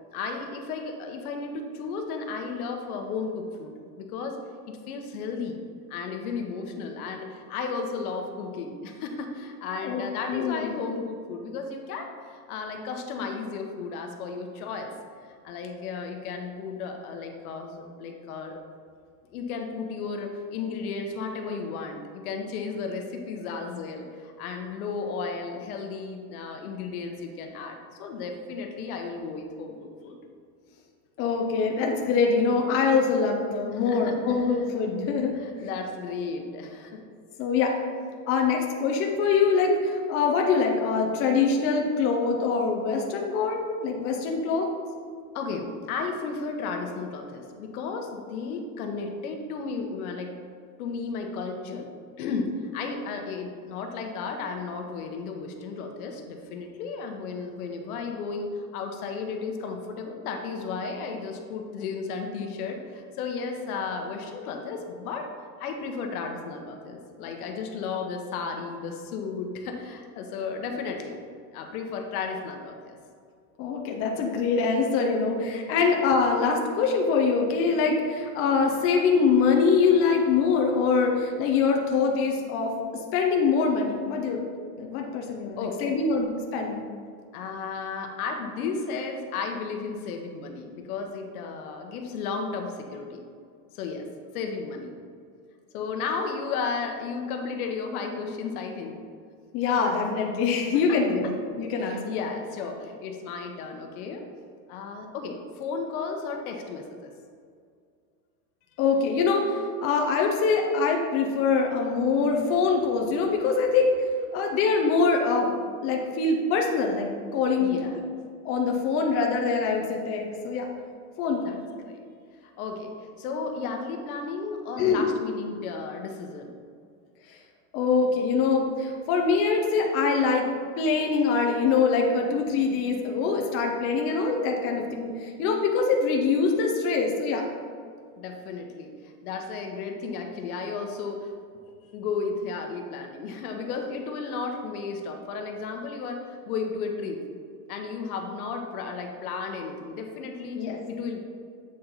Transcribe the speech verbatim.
I if I if I need to choose, then I love uh, home cooked food because it feels healthy and even emotional. And I also love cooking, and uh, that is why home cooked food, because you can uh, like customize your food as per your choice. Uh, like uh, you can put uh, uh, like uh, like uh, you can put your ingredients whatever you want. You can change the recipes as well, and low oil healthy uh, ingredients you can add. So definitely I will go with home cooked Okay, that's great. You know, I also love the more home cooked food. food. That's great. So yeah, our next question for you, like, uh, what do you like, uh, traditional cloth or Western cloth, like Western clothes? Okay, I prefer traditional clothes because they connected to me, uh, like to me, my culture. I uh, eh, not like that. I am not wearing the Western clothes. Definitely, and when whenever I going outside, it is comfortable. That is why I just put jeans and t-shirt. So yes, uh, Western clothes, but I prefer traditional clothes. Like I just love the sari, the suit. So definitely, I prefer traditional clothes. Okay, that's a great answer, you know. And uh, last question for you, okay? Like, uh, saving money you like more, or like your thought is of spending more money? What do you like? What person you like? Like saving Okay. or spending? Uh, at this age, I believe in saving money because it uh, gives long-term security. So yes, saving money. So now you are you completed your five questions, I think. Yeah, definitely. You can do it. You can ask. Yeah, so it's my turn. Okay. Uh, okay. Phone calls or text messages? Okay, you know, uh, I would say I prefer uh, more phone calls, you know, because I think uh, they are more uh, like feel personal, like calling Yes, on the phone rather than I would say text. So yeah, phone that's call. great. Okay. So yearly planning or last minute uh, decision? Okay, you know, for me, I would say I like planning early, you know, like uh, two, three days ago, start planning and all that kind of thing, you know, because it reduces the stress. So yeah. Definitely. That's a great thing actually. I also go with early planning because it will not waste up. For an example, you are going to a trip and you have not pra- like planned anything. Definitely, Yes. it will.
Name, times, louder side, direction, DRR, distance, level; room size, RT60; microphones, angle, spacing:
voice 1, 0.1-3.7 4.0-4.4 4.7-5.6 5.9-14.9 15.4-18.6 19.3-30.2 33.8-34.5 35.4-37.0 45.3-50.3 50.8-51.9 52.2-65.3 65.6-71.2 71.5-73.0 85.6-85.9 87.3-93.2 93.7-94.1 94.3-95.0 95.7-99.0 100.9-101.0 101.8-104.3 104.7-107.1 117.6-118.0 121.4-121.6 121.8-122.0 122.4-126.6 138.2-141.3 141.9-147.2 147.7-151.2, left 4 dB, 70° left, 4 dB, 1.0 m, -34 dB
voice 2, 10.3-10.8 31.2-35.4 37.4-37.7 38.3-44.7 73.6-82.7 83.1-84.4 84.8-86.8 99.5-101.2 101.5-102.0 108.8-113.9 114.3-115.5 115.8-117.9 118.4-120.7 121.2-121.5 124.8-125.1 127.7-130.4 130.8-137.4 150.5-150.8, left 5 dB, 30° left, 1 dB, 0.6 m, -24 dB
7.6 x 4.2 x 3.9 m, 2.2 s
supercardioid pair, 145°, 45 cm